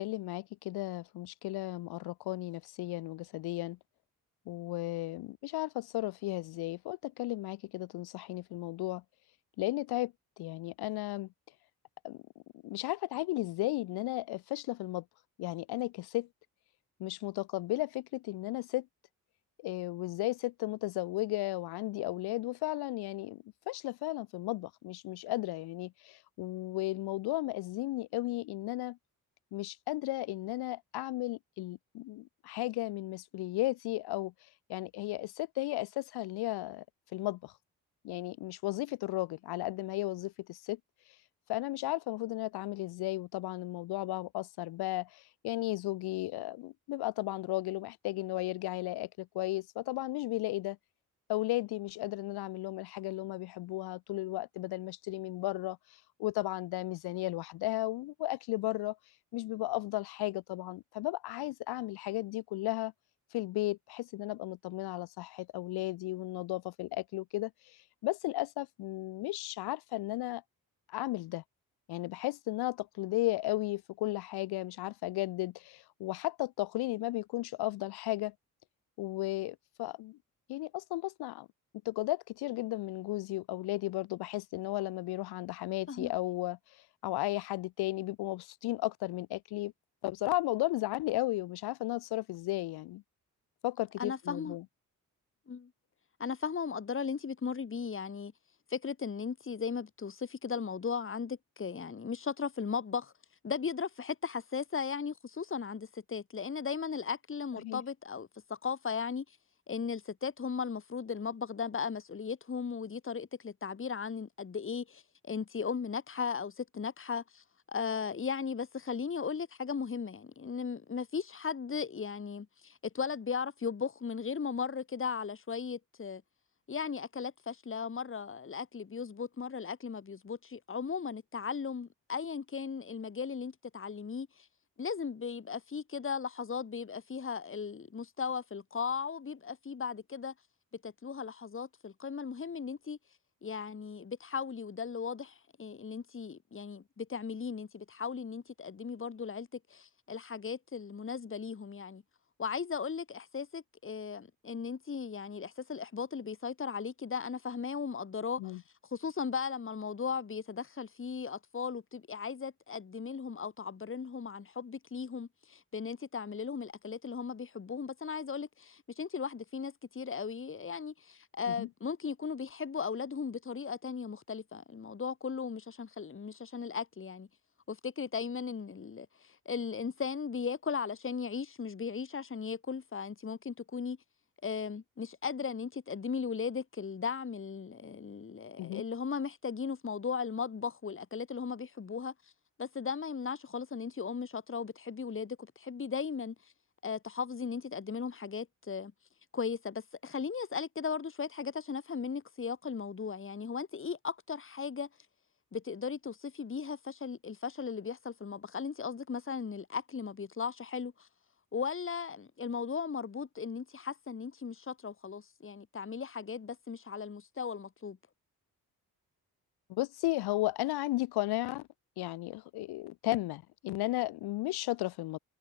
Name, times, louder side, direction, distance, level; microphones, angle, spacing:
voice 1, 0.0-3.8 4.5-9.0 9.6-11.3 12.0-12.2 12.6-15.0 15.4-16.3 17.0-18.9 19.6-29.0 29.5-34.3 34.7-36.8 37.1-37.5 38.0-40.8 41.5-50.8 51.3-55.8 56.2-59.0 59.3-62.9 63.3-70.4 70.9-71.4 71.9-78.3 79.0-80.2 80.5-81.5 81.9-86.6 87.0-89.7 90.0-93.0 93.6-94.6 107.6-107.8 158.4-158.6 171.5-171.7 188.6-188.8 219.7-221.7 222.0-225.2, left 17 dB, 80° left, 0.6 m, -34 dB
voice 2, 94.0-94.6 95.5-95.7 96.2-98.3 98.7-103.1 103.4-109.2 109.7-126.2 126.7-134.5 134.8-140.3 140.8-143.0 143.4-152.0 152.4-158.6 158.9-177.3 177.7-184.0 184.4-192.1 192.6-196.3 196.8-198.9 199.3-204.9 205.5-211.1 211.5-218.0, left 6 dB, 35° left, 1.4 m, -37 dB
cardioid pair, 65°, 38 cm